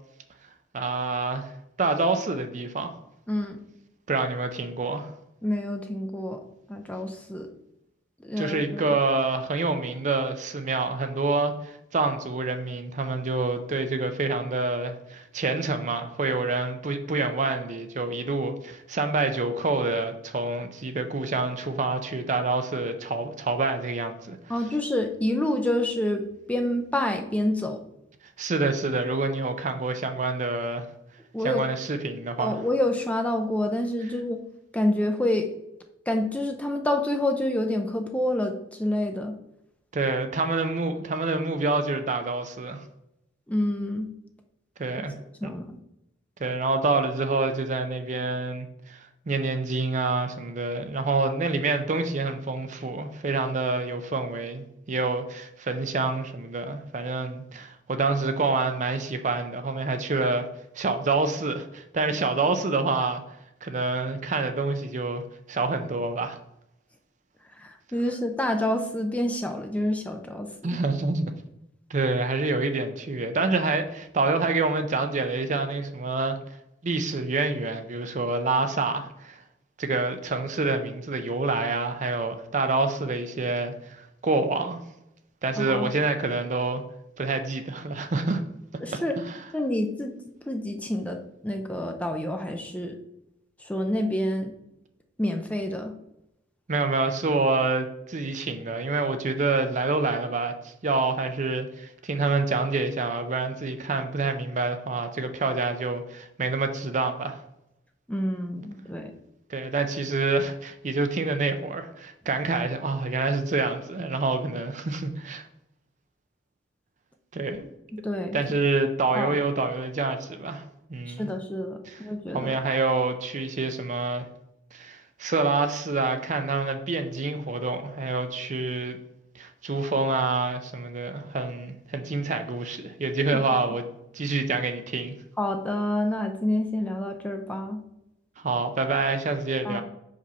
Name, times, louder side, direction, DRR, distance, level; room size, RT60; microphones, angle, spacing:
voice 1, 0.7-1.5 1.8-2.9 4.1-5.1 8.4-24.4 28.4-30.9 31.4-32.6 39.9-42.8 44.8-45.1 46.4-49.0 49.3-60.5 60.8-63.2 63.6-65.2 65.5-66.4 70.6-71.4 71.9-76.4 76.8-79.3 79.8-84.8 85.4-86.8 87.2-88.4 89.2-89.4 96.7-107.4 109.5-115.4 117.3-117.7 118.3-120.6 120.9-121.3 121.9-122.0 122.3-124.3 124.7-129.0 129.4-133.8 134.1-135.1 138.4-139.8, right 3 dB, 40° right, 8 dB, 0.5 m, -27 dB
voice 2, 3.3-3.6 5.4-6.4 6.7-7.5 8.2-8.8 24.5-27.8 31.3-31.7 32.4-34.4 34.7-35.5 36.1-39.3 43.5-44.1 45.4-45.8 67.6-70.8 85.6-85.9 88.8-89.2 89.5-90.1 90.5-92.9 93.6-94.5 95.2-95.9 108.1-109.1 117.9-118.4 119.1-119.4 121.1-122.5 133.3-133.4 135.4-137.8 139.6-139.8, left 1 dB, 10° left, 4 dB, 0.5 m, -28 dB
5.1 x 4.0 x 5.6 m, 0.84 s
head